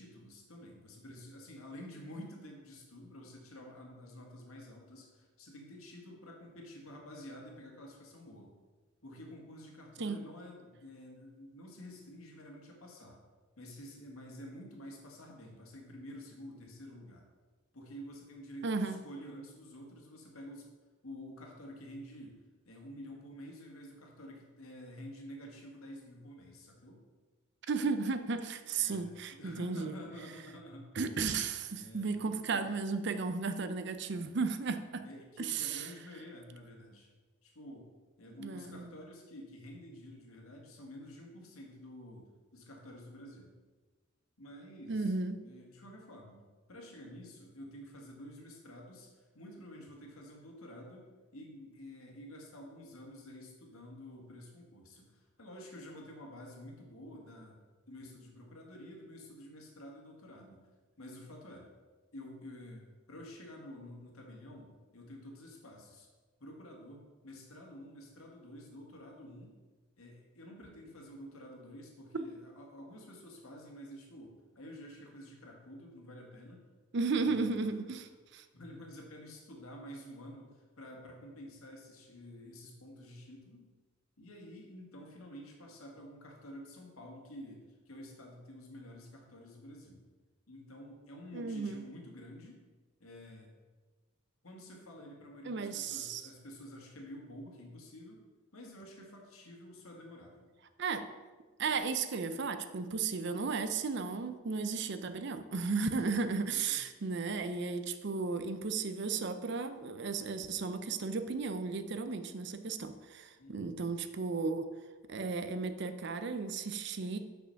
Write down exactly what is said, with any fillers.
títulos também. Você precisa, assim, além de muito tempo de estudo para você tirar as notas mais altas, você tem que ter título para competir com a rapaziada e pegar classificação boa. Porque o concurso de cartório não, é, é, não se restringe meramente a passar, mas, mas é muito mais passar bem, passar em primeiro, segundo, terceiro lugar. Porque aí você tem o direito uhum. de escolha antes dos outros, e você pega os, o, o cartório que rende é, um milhão por mês, ao invés do cartório que é, rende negativo dez mil por mês, sacou? Sim, entendi. Bem complicado mesmo pegar um cartório negativo. É, que é a grande maioria, na verdade. Tipo, é, os é. cartórios que, que rendem dinheiro de verdade são menos de um por cento do, dos cartórios do Brasil. Mas, uhum. é, de qualquer forma, para chegar nisso, eu tenho que fazer dois mestrados, muito provavelmente vou ter que fazer um doutorado e, é, e gastar alguns anos aí estudando para esse concurso. É lógico que eu já vou ter uma base muito boa da, do meu estudo de procuradoria, do meu estudo de mestrado e doutorado. Mas o fato é, eu, eu, para eu chegar no, no, no tabelião, eu tenho todos os passos. Procurador, mestrado um, mestrado dois, doutorado um. É, eu não pretendo fazer um doutorado dois, porque algumas pessoas fazem, mas é tipo, aí eu já acho que é coisa de cracudo, não vale a pena. Vale mais a pena estudar mais um ano para compensar esses, esses pontos de título. E aí, então, finalmente passar para um cartório de São Paulo, que, que é o estado que tem os melhores cartórios do Brasil. Então, é um uhum. objetivo muito grande. É, quando você fala ele para a maioria das pessoas, as pessoas acham que é meio pouco, que é impossível, mas eu acho que é factível, só é demorado. É, é isso que eu ia falar. Tipo, impossível não é, senão não existia tabelião. Né? E aí, tipo, impossível só para é, é só uma questão de opinião, literalmente, nessa questão. Então, tipo, é, é meter a cara, insistir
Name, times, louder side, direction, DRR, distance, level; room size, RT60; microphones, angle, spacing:
voice 1, 0.0-8.5 9.0-13.2 13.6-17.2 17.7-20.7 21.0-22.4 22.7-27.0 28.8-30.9 31.7-32.7 35.0-37.1 37.4-37.9 38.2-43.5 44.4-46.4 46.7-51.1 51.3-57.6 57.9-60.6 61.0-61.7 62.1-66.1 66.4-69.5 70.0-76.6 77.1-77.5 78.5-83.7 84.2-90.0 90.5-92.6 93.0-93.5 94.4-98.2 98.5-100.5 106.0-106.2 106.5-106.8 113.4-113.7, equal, 80° left, 0 dB, 1.8 m, -50 dB
voice 2, 18.6-19.0 27.7-29.9 30.9-35.1 35.4-35.9 38.4-38.9 44.9-45.4 76.9-78.5 91.3-91.8 95.4-96.3 100.8-101.1 101.6-114.7 115.1-117.2, right 4 dB, 50° right, 10 dB, 0.5 m, -34 dB
6.1 x 5.9 x 5.7 m, 1.3 s
head